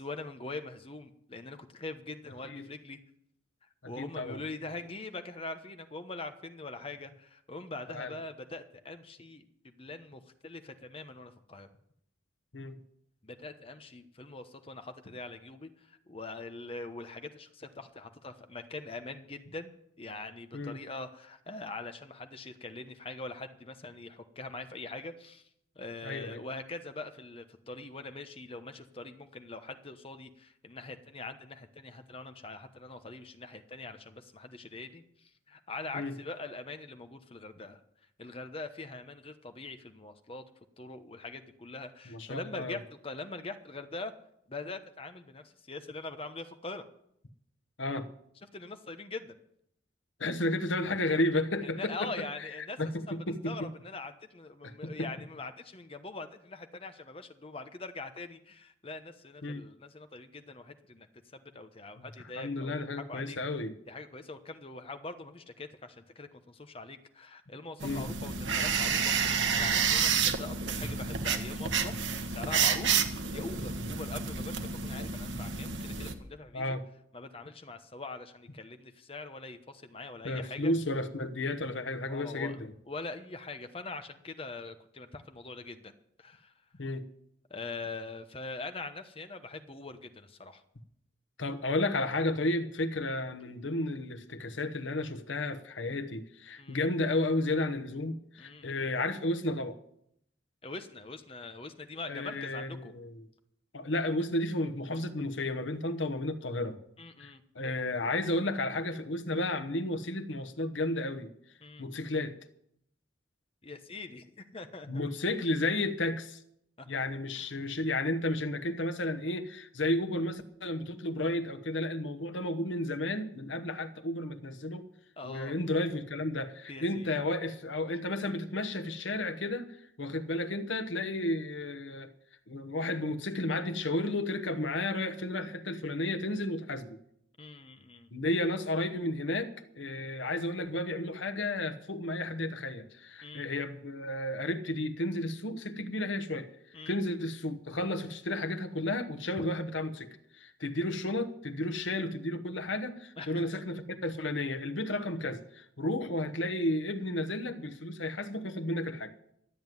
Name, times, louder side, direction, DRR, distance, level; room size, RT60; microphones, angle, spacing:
voice 1, 0.0-3.0 3.9-11.7 13.2-25.5 25.7-37.8 38.2-40.4 40.8-44.1 44.5-46.8 48.5-49.4 51.7-52.8 53.1-53.2 53.4-61.1 61.3-63.4 63.9-71.9 72.3-76.8 77.1-80.7 82.1-85.9 86.2-86.5 87.5-90.6 96.6-96.8 98.4-98.7 100.6-102.9 107.0-107.4 111.6-111.8 113.6-115.1 116.8-117.1 117.4-117.5 125.2-125.5 126.7-127.1 137.4-138.1 143.2-143.5 146.7-147.0 149.4-149.5 153.2-153.6, left 3 dB, 30° left, 8 dB, 1.0 m, -43 dB
voice 2, 3.8-4.4 7.9-8.1 12.5-12.8 20.5-20.8 26.0-26.4 35.9-36.1 42.1-42.8 47.8-48.1 50.2-52.1 52.8-53.7 54.6-55.1 59.4-59.7 62.4-63.8 67.8-68.1 76.5-76.8 80.2-82.7 86.8-87.0 91.4-99.8 102.1-103.3 103.7-106.8 107.2-111.3 111.8-112.4 114.9-116.4 116.9-124.9 125.2-132.1 132.5-137.0 138.1-146.5 146.9-159.1, left 2 dB, 90° left, 8 dB, 1.1 m, -33 dB
sound 1, 67.8-76.1, right 6 dB, 80° right, 1.3 m, -30 dB
12.5 x 7.9 x 9.3 m, 0.74 s
head